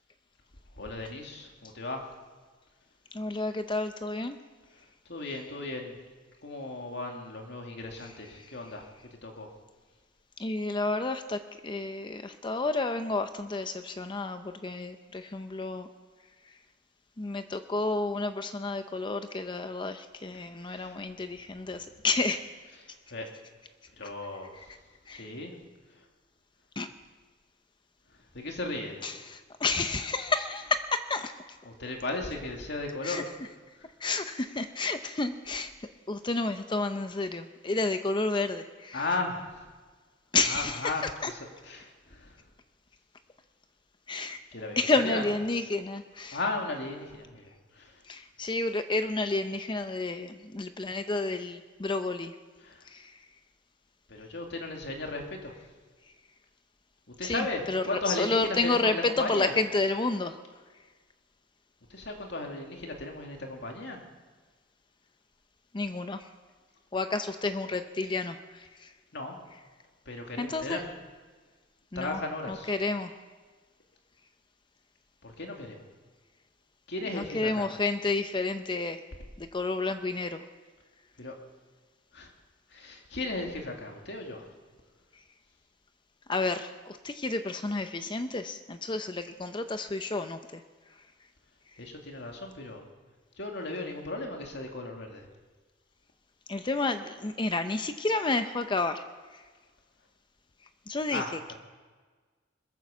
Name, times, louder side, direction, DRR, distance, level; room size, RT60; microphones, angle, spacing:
voice 1, 0.8-2.0 5.1-5.9 6.4-8.9 9.2-9.5 20.3-21.0 21.6-21.7 22.7-23.3 24.0-24.7 25.1-25.5 26.0-26.1 28.3-29.0 30.6-30.7 31.6-33.3 33.8-33.9 38.9-39.7 40.4-42.4 44.5-45.4 46.3-48.0 52.6-52.9 54.1-55.6 57.2-59.5 61.9-64.0 69.1-69.4 70.1-70.9 72.0-72.7 75.2-75.8 76.9-77.7 81.2-81.3 82.1-82.3 82.7-84.5 91.8-92.8 93.4-95.3 101.1-101.5, left 2 dB, 60° left, 2 dB, 2.4 m, -36 dB
voice 2, 3.1-4.4 10.4-15.9 17.2-22.4 25.1-25.3 26.8-26.9 29.0-31.3 33.0-33.2 34.0-35.7 36.1-39.0 40.3-40.9 41.2-41.3 44.1-44.4 44.8-46.4 48.1-52.3 52.9-53.1 57.2-60.4 65.7-66.2 66.9-68.9 70.4-70.8 71.9-72.2 72.5-73.1 77.2-79.0 79.4-80.4 86.3-90.6 96.5-99.0 100.9-101.2, left 3 dB, 25° left, 9 dB, 0.6 m, -30 dB
21.5 x 9.3 x 7.1 m, 1.4 s
head